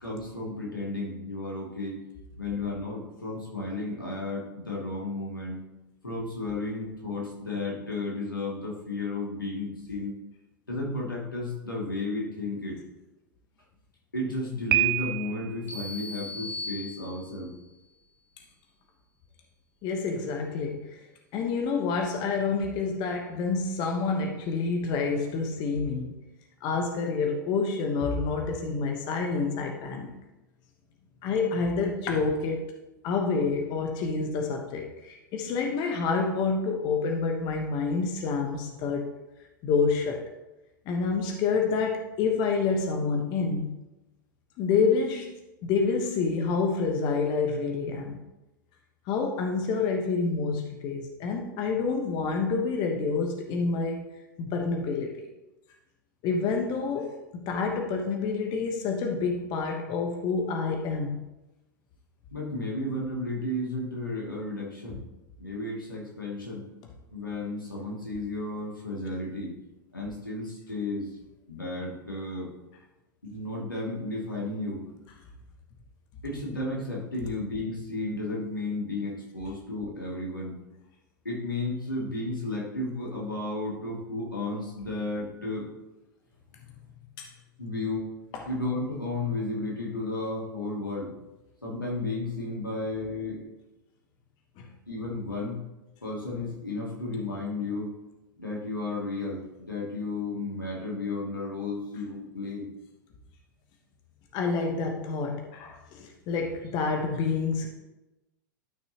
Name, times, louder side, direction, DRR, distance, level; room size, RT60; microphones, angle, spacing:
voice 1, 0.0-2.0 2.4-5.6 6.0-10.1 10.7-12.8 14.1-17.5 62.3-65.0 65.4-66.6 67.1-69.5 69.9-71.1 71.5-72.5 73.2-74.9 76.2-80.6 81.2-85.7 87.6-88.1 88.5-91.1 91.6-93.4 94.9-95.6 96.0-97.9 98.4-102.7, left 2 dB, 90° left, -4 dB, 2.5 m, -33 dB
Piano, 14.7-15.7, right 12 dB, 55° right, 0.8 m, -26 dB
sound 1, 15.7-17.5, left 2 dB, 20° left, 2.6 m, -38 dB
voice 2, 19.8-21.0 21.3-26.2 26.6-30.1 31.2-32.7 33.0-39.1 39.6-40.2 40.9-43.7 44.6-45.3 45.6-48.2 49.1-54.1 54.4-55.3 56.2-61.2 87.2-87.3 88.3-88.5 94.6-94.7 104.3-107.7, left 4 dB, 40° left, 3 dB, 1.2 m, -28 dB
12.5 x 6.0 x 3.0 m, 1.0 s
figure-of-eight pair, 90°, 11 cm